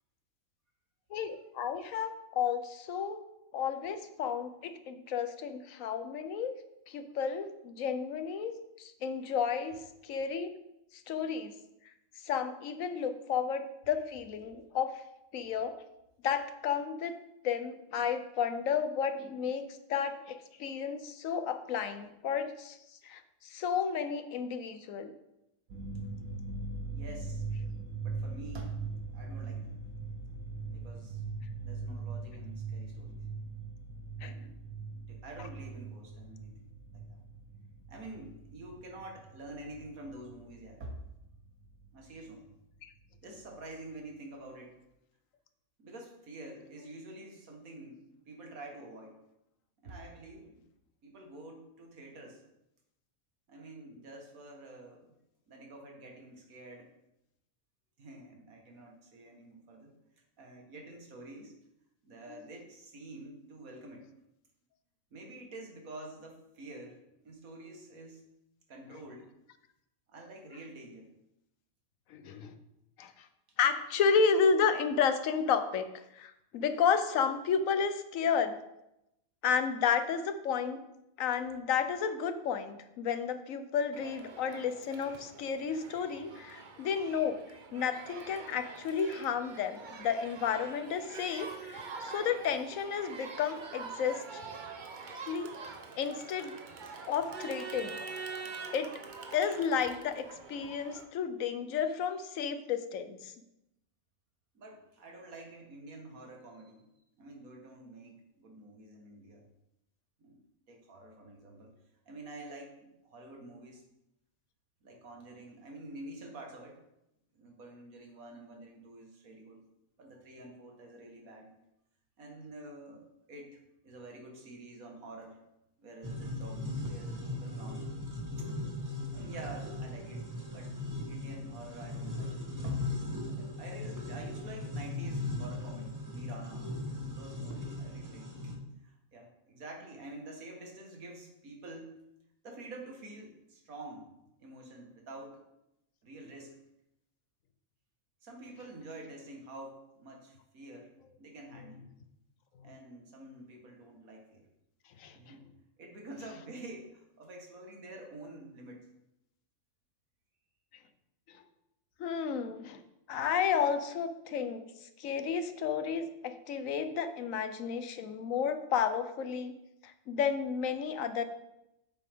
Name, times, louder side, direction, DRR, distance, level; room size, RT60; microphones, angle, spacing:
voice 1, 1.1-3.2 3.5-6.6 6.9-8.5 8.8-9.8 10.0-10.5 10.9-11.5 12.2-15.0 15.3-15.8 16.2-17.2 17.4-22.8 23.0-25.1 34.2-34.3 42.8-42.9 72.1-72.6 73.0-73.1 73.6-75.9 76.2-78.6 79.4-80.8 81.2-87.4 87.7-94.4 95.2-95.5 96.0-96.6 97.1-98.0 98.7-98.9 99.3-103.3 155.0-155.2 162.0-162.8 163.1-164.7 165.0-169.5 169.8-171.2, left 7 dB, 75° left, 10 dB, 1.1 m, -32 dB
sound 1, 25.7-40.8 41.0-42.2 42.5-42.6 43.0-43.6, right 4 dB, 75° right, 1.4 m, -41 dB
voice 2, 26.9-27.4 28.0-29.8 30.6-31.2 31.6-33.2 34.2-34.6 34.9-36.6 36.9-37.2 37.9-41.0 41.9-42.4 43.2-44.8 45.8-49.1 49.8-50.6 51.0-52.4 53.5-55.1 55.5-56.9 58.0-59.9 60.4-61.5 62.0-64.1 65.1-68.2 68.7-69.3 70.1-71.1 104.5-106.9 107.2-109.4 110.2-110.4 110.7-111.7 112.1-113.8 114.8-116.8 117.4-119.6 120.0-121.5 122.2-125.4 125.8-127.9 128.4-128.5 129.1-130.7 131.1-132.4 132.6-133.0 133.4-136.7 137.2-138.3 138.8-141.9 142.4-144.1 144.4-145.4 146.0-146.6 148.2-150.9 151.2-151.8 152.6-154.5 155.1-155.5 155.8-158.9, right 2 dB, 90° right, 2 dB, 1.9 m, -48 dB
Crowd, 83.9-101.0, right 4 dB, 45° right, 0.7 m, -45 dB
sound 2, 126.0-138.6, left 2 dB, 15° right, 1.1 m, -38 dB
8.6 x 7.1 x 3.6 m, 0.86 s
omnidirectional pair, 1.4 m